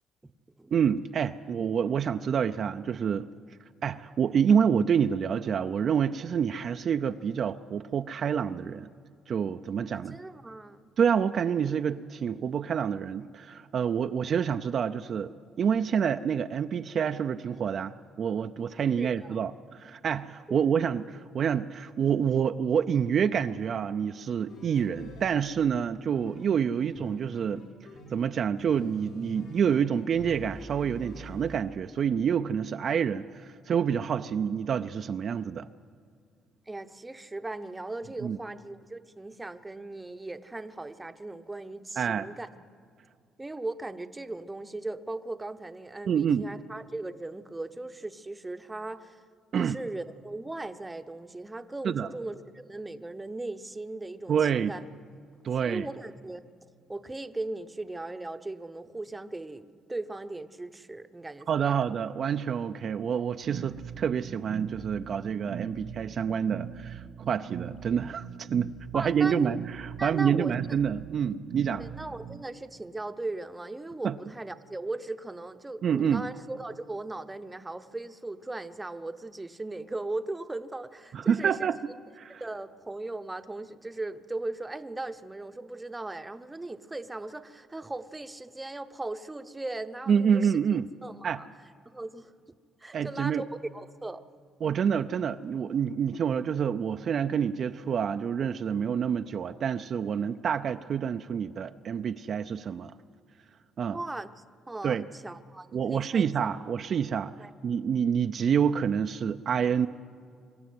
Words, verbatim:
嗯，哎，我我我想知道一下，就是，哎，我因为我对你的了解啊，我认为其实你还是一个比较活泼开朗的人，就怎么讲呢？真的吗？对啊，我感觉你是一个挺活泼开朗的人。呃，我我其实想知道，就是因为现在那个 M B T I 是不是挺火的啊？我我我猜你应该也知是的，道。哎，我我想我想我我我隐约感觉啊，你是 E 人，但是呢，就又有一种就是怎么讲，就你你又有一种边界感稍微有点强的感觉，所以你又可能是 I 人，所以我比较好奇你你到底是什么样子的？哎呀，其实吧，你聊到这个嗯，话题，我就挺想跟你也探讨一下这种关于情哎，感，因为我感觉这种东西，就包括刚才那个 嗯 M B T I，嗯它这个人格，就是其实它不是人的外在的东西，它更注重是的，的是人们每个人的内心的一种情对感。所以我对。感觉我可以跟你去聊一聊这个，我们互相给对方一点支持，你感觉怎好的，么样？好的，完全 OK。我我其实特别喜欢就是搞这个 M B T I 相关的话题的，真的真的，我还哇，研究蛮那你我还研究那那我蛮深的。嗯，你对，讲。那我真的是请教对人了，因为我不太了解，我只可能就嗯你刚才嗯，说到之后，我脑袋里面还要飞速转一下我自己是哪个，我都很早就是是潜意识的朋友嘛，同学就是就会说，哎，你到底什么人？我说不知道哎，然后他说那你测一下，我说哎，好费时间，要跑数据，哪有那么多嗯嗯时间嗯嗯，测嘛？哎然后就哎，就姐妹，拉着我给我测，我真的真的，我你你听我说，就是我虽然跟你接触啊，就认识的没有那么久啊，但是我能大概推断出你的 M B T I 是什么。嗯，哇，这么对，强啊！你可以我我试说一下。一下，我试一下，你你你极有可能是 I N。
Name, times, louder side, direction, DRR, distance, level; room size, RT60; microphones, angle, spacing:
voice 1, 0.7-3.3 3.8-8.9 9.3-10.2 11.0-15.3 15.6-27.6 28.1-35.7 38.2-38.4 42.0-42.3 46.1-46.5 49.5-49.8 51.8-52.1 54.3-54.7 55.4-55.9 61.5-71.9 74.0-74.1 75.8-76.3 81.1-81.8 82.2-82.4 90.1-90.9 91.2-91.4 92.9-93.4 94.6-102.9 103.8-104.0 104.8-105.0 105.7-107.3 107.6-109.9, right 7 dB, 45° right, 8 dB, 0.4 m, -27 dB
voice 2, 9.9-10.9 19.0-19.4 36.7-42.5 43.4-49.2 49.6-54.8 55.6-56.4 56.9-61.8 68.9-69.4 70.0-70.8 71.8-81.7 82.3-90.6 91.0-91.5 91.9-92.3 92.8-93.5 93.7-94.2 103.9-106.2 107.4-107.5, right 2 dB, 10° right, 10 dB, 0.8 m, -38 dB
sound 1, 24.5-25.4 26.2-28.2 28.6-31.6, left 1 dB, 75° left, 6.3 m, -46 dB
sound 2, 63.4-72.4, right 8 dB, 65° right, 1.0 m, -41 dB
24.5 x 13.0 x 9.5 m, 2.3 s
cardioid pair, 130°, 0 cm